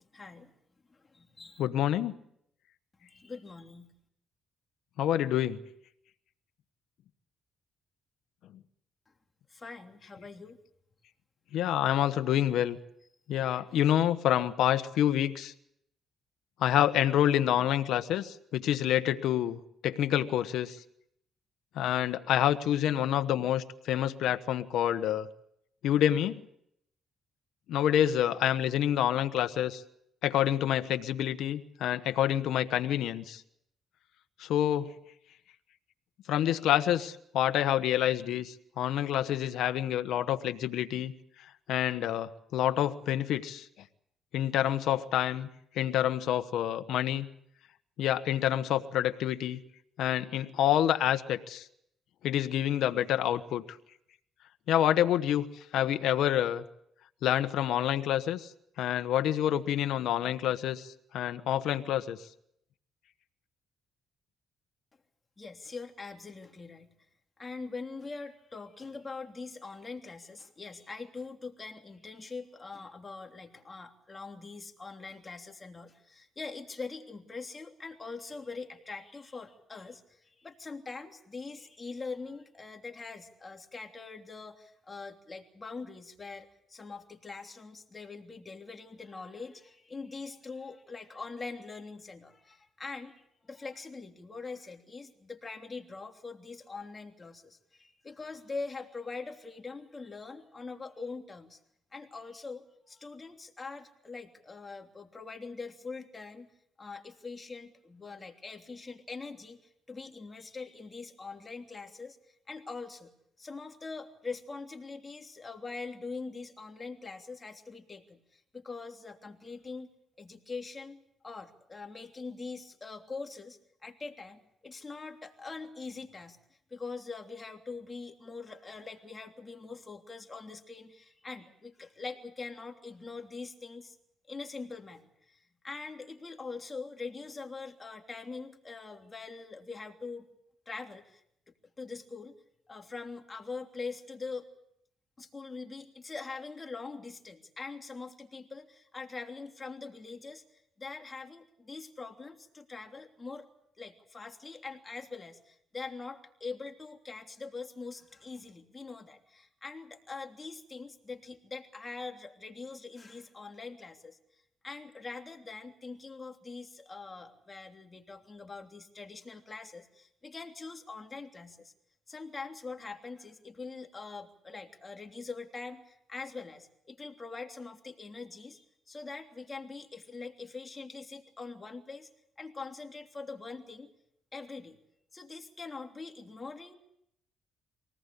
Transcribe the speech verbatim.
Hi, Good morning. good morning. How are you doing? Fine, how are you? Yeah, I'm also doing well. Yeah, you know, from past few weeks, I have enrolled in the online classes, which is related to technical courses, and I have chosen one of the most famous platform called uh, Udemy. Nowadays, uh, I am listening the online classes according to my flexibility and according to my convenience. So, from these classes, what I have realized is online classes is having a lot of flexibility and a lot of benefits in terms of time, in terms of uh, money, yeah, in terms of productivity, and in all the aspects, it is giving the better output. Yeah, what about you? Have you ever uh, learned from online classes? And what is your opinion on the online classes and offline classes? Yes, you're absolutely right. And when we are talking about these online classes, yes, I too took an internship uh, about like uh, along these online classes and all. Yeah, it's very impressive and also very attractive for us. But sometimes these e-learning uh, that has uh, scattered the uh, like boundaries where some of the classrooms they will be delivering the knowledge in these through like online learnings and all. And the flexibility what I said is the primary draw for these online classes because they have provided a freedom to learn on our own terms, and also students are like uh, providing their full time uh, efficient uh, like efficient energy to be invested in these online classes. And also some of the responsibilities uh, while doing these online classes has to be taken because uh, completing education or uh, making these uh, courses at a time, it's not an easy task because uh, we have to be more uh, like we have to be more focused on the screen, and we c- like we cannot ignore these things in a simple manner. And it will also reduce our uh, timing uh, while we have to travel to, to the school uh, from our place to the school will be it's uh, having a long distance, and some of the people are traveling from the villages. They are having these problems to travel more like fastly, and as well as they are not able to catch the bus most easily, we know that. And uh, these things that he- that are reduced in these online classes. And rather than thinking of these uh, where we're talking about these traditional classes, we can choose online classes. Sometimes what happens is it will uh, like uh, reduce our time, as well as it will provide some of the energies so that we can be if, like efficiently sit on one place and concentrate for the one thing every day. So this cannot be ignoring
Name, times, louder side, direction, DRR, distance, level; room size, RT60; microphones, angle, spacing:
voice 1, 0.1-0.5 0.9-1.7 3.0-3.9 9.5-10.6 65.4-66.9 67.4-101.6 101.9-106.5 106.8-109.6 109.9-112.2 112.5-113.1 113.4-119.9 120.2-126.4 126.7-133.9 134.3-135.4 135.6-140.3 140.7-141.2 141.8-142.3 142.7-144.5 145.2-153.5 153.8-164.2 164.6-171.7 172.1-182.1 182.4-183.9 184.3-184.8 185.1-186.8, left 4 dB, 25° left, 3 dB, 3.1 m, -43 dB
voice 2, 1.6-2.1 5.0-5.6 11.5-12.8 13.3-15.5 16.6-20.8 21.7-25.3 25.8-26.4 27.7-29.8 30.2-33.4 34.4-34.9 36.3-41.1 41.7-43.6 44.3-45.5 45.7-47.3 48.0-49.6 50.0-51.6 52.2-53.8 54.7-55.5 55.7-56.6 57.2-58.5 58.8-62.2, left 11 dB, 80° left, 10 dB, 1.2 m, -27 dB
24.0 x 19.0 x 8.5 m, 0.74 s
cardioid pair, 90°, 0 cm